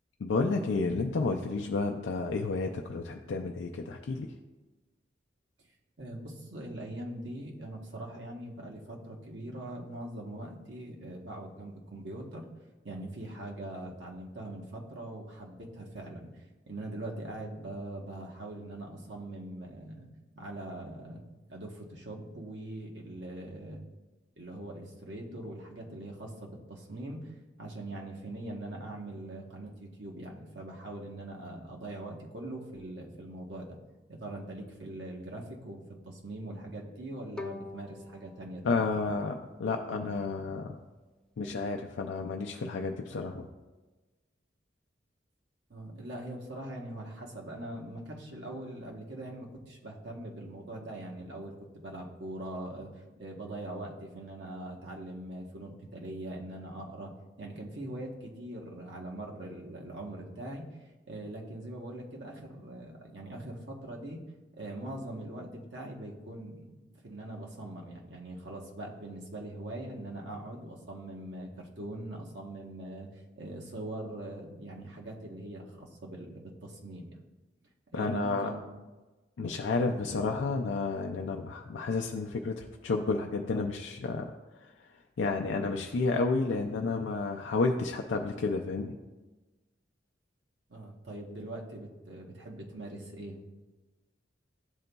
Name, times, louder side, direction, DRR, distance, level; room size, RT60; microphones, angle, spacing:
voice 1, 0.2-4.3 38.6-39.3 39.6-40.8 41.4-43.5 77.9-78.5 79.4-84.3 85.2-89.0, left 3 dB, 85° left, 2 dB, 0.4 m, -31 dB
voice 2, 6.0-12.4 12.8-20.1 20.4-23.8 24.4-27.3 27.6-33.8 34.1-38.9 45.7-51.5 51.8-52.9 53.2-57.1 57.4-60.6 61.1-64.2 64.6-73.1 73.4-77.1 77.9-78.6 90.7-93.4, right 1 dB, 70° right, -1 dB, 1.0 m, -42 dB
Bowed string instrument, 37.4-40.4, left 2 dB, 5° left, 0.3 m, -45 dB
11.0 x 3.9 x 2.2 m, 1.2 s
head